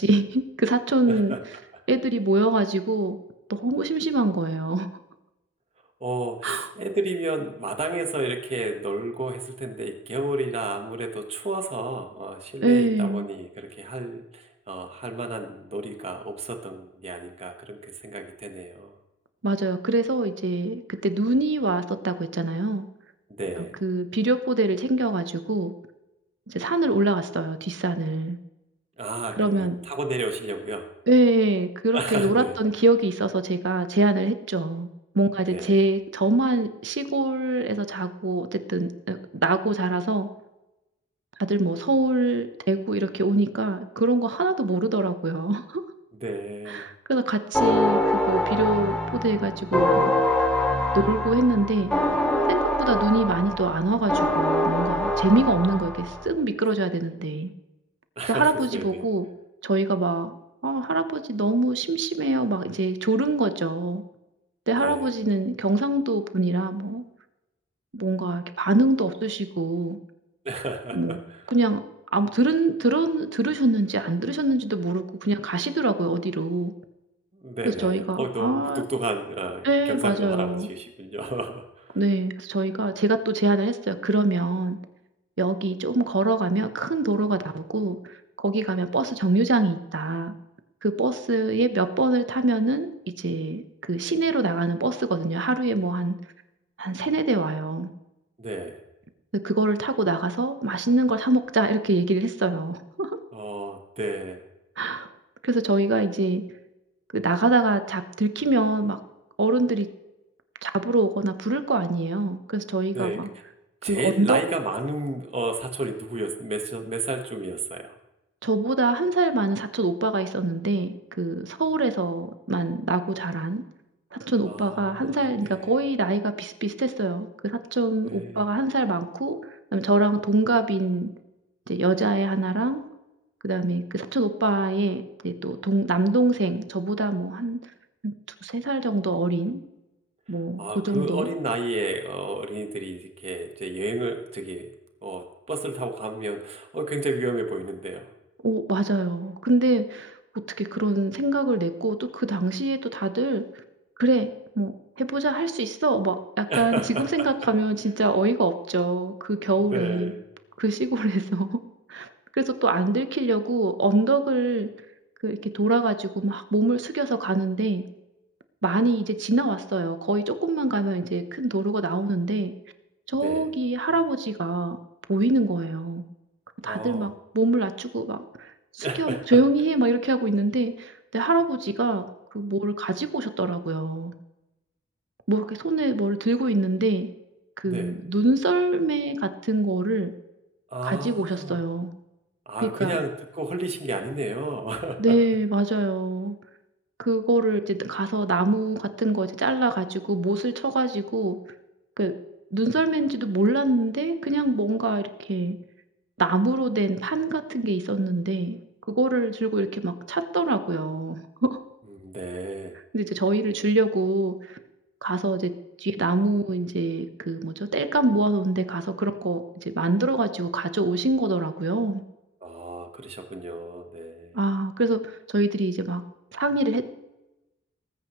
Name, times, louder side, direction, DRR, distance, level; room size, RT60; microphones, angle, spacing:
voice 1, 0.0-1.4 1.9-3.2 3.5-4.9 6.4-6.7 12.6-13.3 19.4-22.8 23.8-25.7 26.5-28.4 29.4-29.7 31.1-34.9 35.1-40.3 41.4-45.8 46.7-50.4 50.9-51.9 52.5-57.5 58.3-59.3 59.6-64.0 64.7-67.0 67.9-70.0 70.9-71.2 71.5-71.8 72.1-76.7 77.6-78.8 79.6-80.7 81.9-84.8 85.4-90.3 90.8-92.9 93.2-96.2 96.8-97.9 99.4-103.2 104.8-105.1 105.4-106.4 107.1-109.0 109.4-109.9 110.6-113.3 113.9-114.4 118.4-123.6 124.1-129.4 129.7-131.1 131.7-132.8 133.4-137.6 138.0-138.1 138.4-139.6 140.3-141.3 148.4-150.1 150.6-153.4 154.0-154.3 154.6-160.1 160.6-161.6 161.9-162.1 162.4-164.7 165.2-167.8 168.6-172.5 173.1-174.8 175.1-176.0 176.6-178.2 178.8-182.1 182.3-184.1 185.3-187.1 187.6-190.1 190.8-191.9 192.6-193.0 195.0-196.4 197.0-201.4 202.0-202.1 202.5-205.6 206.2-208.6 208.9-211.6 212.9-214.3 215.0-215.5 215.8-222.0 224.3-226.0 226.3-226.9, right 2 dB, 65° right, 11 dB, 0.9 m, -24 dB
voice 2, 1.1-1.4 6.0-18.9 23.4-23.7 29.0-30.9 31.9-32.5 35.5-35.7 46.2-46.9 58.2-59.0 64.8-65.1 70.4-71.4 77.3-82.0 98.4-98.8 103.3-104.4 112.9-113.2 113.8-117.9 124.4-125.7 128.0-128.5 140.6-144.7 145.0-148.0 156.5-157.3 159.7-160.2 173.2-173.5 176.6-177.1 178.8-179.2 187.6-187.9 190.7-191.6 192.5-195.0 211.9-212.7 222.4-224.4, right 2 dB, 30° right, 6 dB, 1.3 m, -31 dB
sound 1, 47.5-56.3, left 1 dB, 5° left, 1.1 m, -24 dB
19.5 x 9.3 x 3.1 m, 0.94 s
head